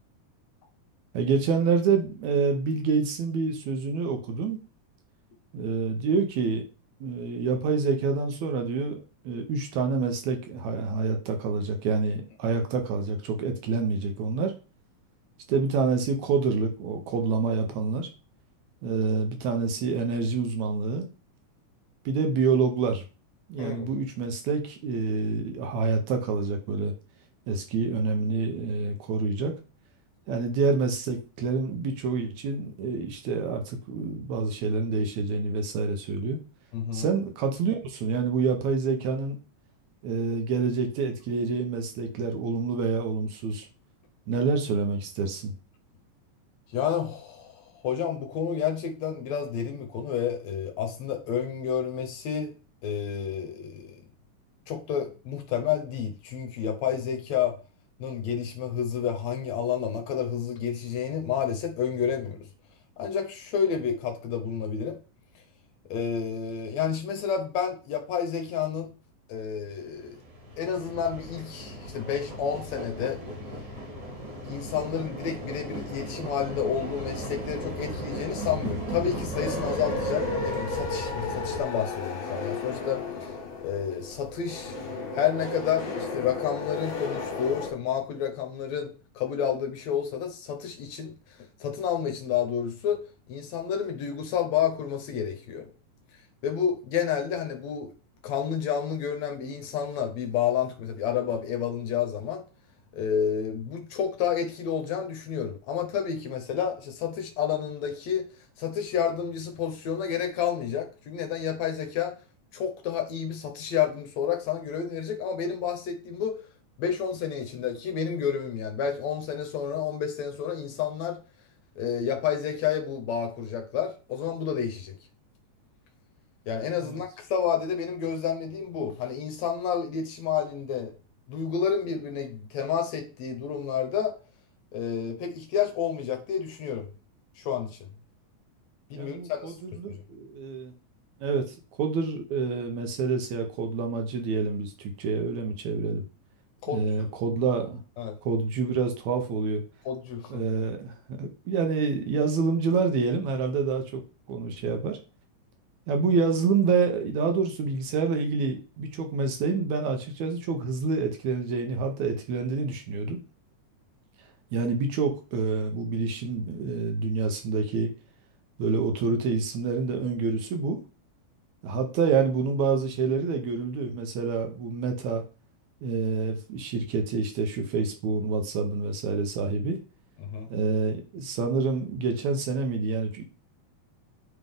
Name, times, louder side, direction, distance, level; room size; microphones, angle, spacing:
voice 1, 1.1-4.6 5.5-6.6 7.0-9.0 9.3-14.5 15.5-18.1 18.8-21.1 22.1-23.0 23.5-26.9 27.5-29.5 30.3-36.4 36.9-39.4 40.0-43.7 44.3-45.5 126.8-127.0 138.9-140.7 141.2-141.4 141.8-146.0 146.7-147.8 148.2-149.6 150.3-154.0 154.3-155.0 155.9-163.2 164.5-167.9 168.6-170.8 171.6-175.2 175.8-179.8 180.5-183.2, right 4 dB, 75° right, 2.1 m, -27 dB
voice 2, 23.6-23.9 36.7-37.1 46.7-52.5 52.8-54.0 54.7-57.6 58.0-62.4 63.0-65.0 65.9-68.9 69.3-70.2 70.6-73.2 74.5-83.3 83.6-84.8 85.1-93.0 93.3-95.7 96.4-97.9 98.2-102.4 102.9-108.3 108.6-112.1 112.5-116.4 116.8-121.2 121.8-125.0 126.5-130.9 131.3-134.2 134.7-136.9 137.4-137.8 138.9-140.0 146.6-146.9 148.0-148.2 149.9-150.3 180.2-180.5, left 8 dB, 70° left, 1.9 m, -30 dB
sound 1, 69.7-81.6, right 1 dB, 90° right, 4.0 m, -36 dB
sound 2, 79.3-87.7, left 3 dB, 55° left, 1.4 m, -33 dB
7.8 x 3.7 x 3.5 m
omnidirectional pair, 3.5 m